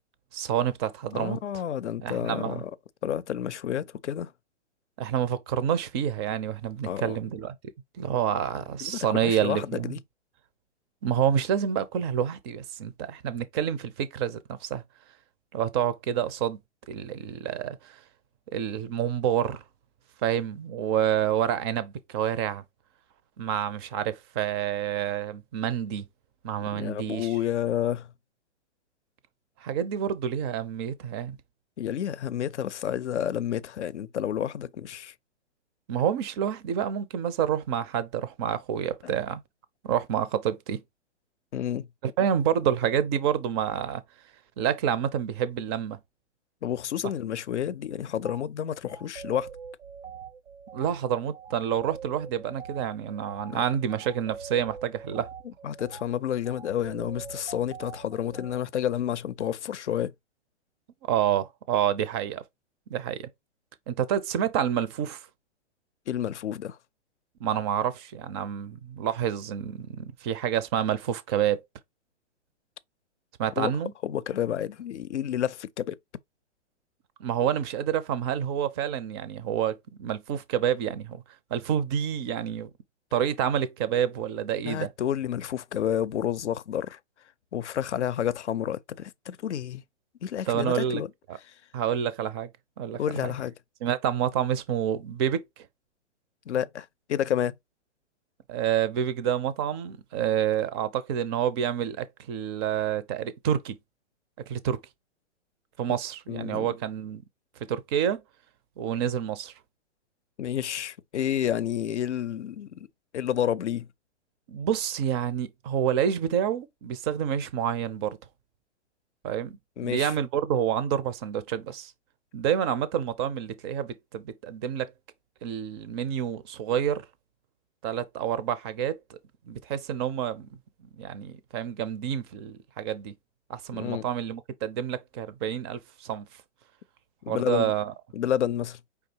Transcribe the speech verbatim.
الصواني بتاعة حضرموت. اه، ده انت احنا ما طلعت المشويات وكده. احنا ما فكرناش فيها يعني، واحنا اه، بنتكلم دلوقتي اللي هو لك الصينية مش اللي لوحدك ب... دي. ما هو مش لازم بقى اكلها لوحدي، بس انت احنا بنتكلم في الفكرة ذات نفسها. لو هتقعد كده قصاد ال... ال... الممبار، فاهم، وورق عنب بالكوارع، مع مش عارف آه، مندي، مع ما يا منديش. ابويا، الحاجات دي برضو ليها أهميتها يعني. هي ليها اهميتها بس عايزه لمتها، يعني انت لو لوحدك مش. ما هو مش لوحدي بقى، ممكن مثلا اروح مع حد، اروح مع اخويا بتاع، اروح مع خطيبتي. مم. أنت فاهم برضو الحاجات دي برضو مع الاكل عامة بيحب اللمة. وخصوصا صح. المشويات دي، يعني حضرموت ده ما تروحوش لوحدك. لا حضرموت أنا لو رحت لوحدي يبقى انا كده يعني، انا عن- عندي مشاكل نفسية محتاج احلها. هتدفع مبلغ جامد قوي، يعني هو مست الصواني بتاعت حضرموت انها محتاجه لمه عشان توفر شويه. اه اه دي حقيقة. دي حقيقة. انت طيب سمعت عن الملفوف؟ ايه الملفوف ده؟ ما انا ما اعرفش يعني، انا ملاحظ ان في حاجة اسمها ملفوف كباب. سمعت هو عنه؟ هو كباب عادي، ايه اللي لف الكباب؟ ما هو انا مش قادر افهم، هل هو فعلا يعني هو ملفوف كباب يعني، هو ملفوف دي يعني طريقة عمل الكباب، ولا ده ايه قاعد ده؟ تقول لي ملفوف كباب ورز اخضر وفراخ عليها حاجات حمراء، انت ب... انت بتقول ايه؟ ايه طب الاكل انا ده اقول اكل ولا؟ لك، هقول لك على حاجة اقول لك قول على لي على حاجة. حاجه. سمعت عن مطعم اسمه بيبك؟ لا، ايه ده كمان؟ آه بيبك ده مطعم، آه اعتقد ان هو بيعمل اكل آه تقريبا تركي، اكل تركي في مصر يعني. هو مم. كان في تركيا ونزل مصر. مش ايه يعني، ايه ال- إيه اللي ضرب ليه؟ بص يعني هو العيش بتاعه بيستخدم عيش معين برضه، فاهم. مش بيعمل برضه، هو عنده اربع سندوتشات بس. دايما عامه المطاعم اللي تلاقيها بت... بتقدم لك المنيو صغير، تلات او اربع حاجات، بتحس ان هم يعني فاهم جامدين في الحاجات دي، احسن من مم. المطاعم اللي ممكن تقدم لك اربعين الف صنف. الحوار بلبن، ده. بلبن مثلا.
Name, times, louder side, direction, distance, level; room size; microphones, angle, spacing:
voice 1, 0.3-1.4 2.0-2.6 5.0-9.9 11.0-14.8 15.5-16.6 16.9-18.0 18.5-19.6 20.2-22.6 23.4-26.1 26.4-27.3 29.6-31.4 35.9-39.4 39.8-40.8 42.0-44.0 44.6-46.0 50.7-55.3 61.1-62.4 62.9-63.3 63.9-65.2 67.4-71.6 73.4-73.9 77.2-81.2 81.5-82.7 83.1-84.9 90.5-91.0 91.3-91.4 91.7-92.5 92.8-93.3 93.8-95.4 98.5-103.8 104.5-104.8 105.8-107.2 107.7-108.2 108.8-109.5 114.5-118.2 119.2-121.9 122.3-124.9 125.4-127.0 127.8-129.2 129.5-130.5 131.0-133.1 133.5-136.3 137.3-137.9, right 9 dB, 25° right, 0.4 m, -28 dB
voice 2, 1.1-2.7 3.0-4.3 6.9-7.2 8.8-10.0 26.7-28.1 31.8-35.1 39.0-39.1 41.5-41.9 46.6-49.5 53.5-53.6 55.4-60.1 66.1-66.8 73.6-73.7 74.0-76.0 84.7-87.0 87.5-89.8 90.2-91.1 93.0-93.5 96.5-97.5 106.3-106.7 110.4-112.9 113.1-113.9 119.8-120.1 133.7-134.0 137.2-137.7 138.1-138.8, left 10 dB, 80° left, 0.5 m, -30 dB
sound 1, 48.2-48.4 48.9-58.6, right 6 dB, 90° right, 0.9 m, -44 dB
4.8 x 3.4 x 2.8 m
hypercardioid pair, 125°, 35 cm